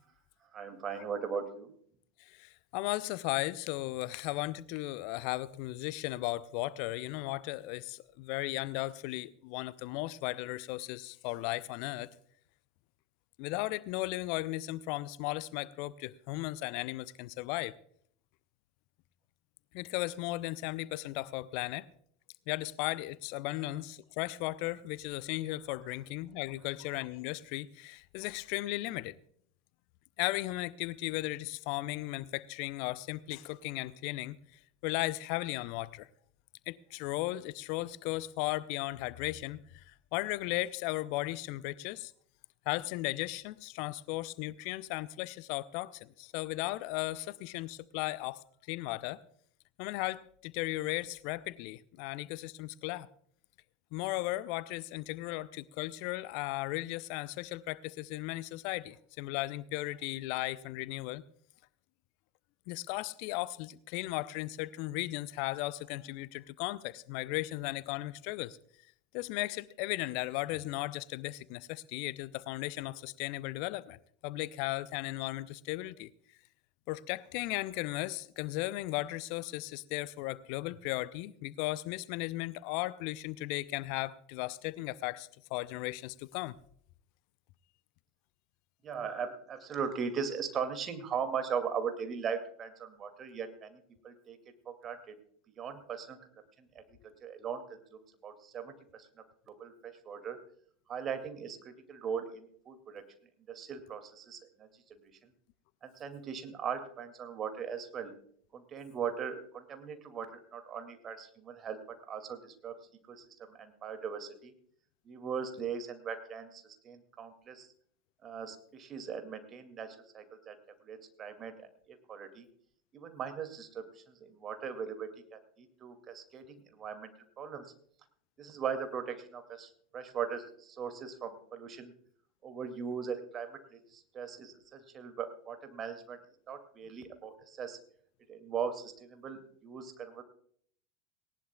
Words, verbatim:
I'm fine. What about you? I'm also fine. So I wanted to uh, have a conversation about water. You know, water is very undoubtedly one of the most vital resources for life on Earth. Without it, no living organism from the smallest microbe to humans and animals can survive. It covers more than seventy percent of our planet. Yet, despite its abundance, fresh water, which is essential for drinking, agriculture, and industry, is extremely limited. Every human activity, whether it is farming, manufacturing, or simply cooking and cleaning, relies heavily on water. Its role, its roles goes far beyond hydration. Water regulates our body's temperatures, helps in digestion, transports nutrients, and flushes out toxins. So, without a sufficient supply of clean water, human health deteriorates rapidly and ecosystems collapse. Moreover, water is integral to cultural, uh, religious, and social practices in many societies, symbolizing purity, life, and renewal. The scarcity of l- clean water in certain regions has also contributed to conflicts, migrations, and economic struggles. This makes it evident that water is not just a basic necessity, it is the foundation of sustainable development, public health, and environmental stability. Protecting and converse- conserving water resources is therefore a global priority because mismanagement or pollution today can have devastating effects to- for generations to come. Yeah, ab- absolutely. It is astonishing how much of our daily life depends on water, yet many people take it for granted. Beyond personal consumption, agriculture alone consumes about seventy percent of the global fresh water, highlighting its critical role in food production, industrial processes, energy generation, and sanitation all depends on water as well. Contained water, contaminated water not only affects human health but also disturbs ecosystem and biodiversity. Rivers, lakes, and wetlands sustain countless uh, species and maintain natural cycles that regulates climate and air quality. Even minor disruptions in water availability can lead to cascading environmental problems. This is why the protection of fresh- freshwater sources from pollution, overuse, and climate-related stress is essential. Wa- Water management is not merely about access; it involves sustainable use,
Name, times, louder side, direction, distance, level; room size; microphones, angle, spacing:
voice 1, 0.5-1.7 88.8-94.4 94.7-95.1 95.5-96.2 96.6-99.1 99.5-100.4 100.9-103.1 103.5-105.0 105.2-105.3 105.8-108.1 108.5-112.7 113.1-114.5 115.0-117.7 118.2-120.6 120.8-122.5 122.9-127.7 128.4-131.9 132.4-136.2 136.5-137.8 138.3-140.2, right 6 dB, 30° right, 2.3 m, -39 dB
voice 2, 2.2-12.1 13.4-17.7 19.7-21.9 22.5-29.2 30.2-34.4 34.8-36.1 36.7-42.1 42.7-49.2 49.8-53.1 53.9-61.2 62.7-68.6 69.1-74.0 74.2-76.1 76.9-86.6, left 18 dB, 50° left, 0.5 m, -36 dB
19.0 x 18.0 x 2.3 m
figure-of-eight pair, 80°, 0 cm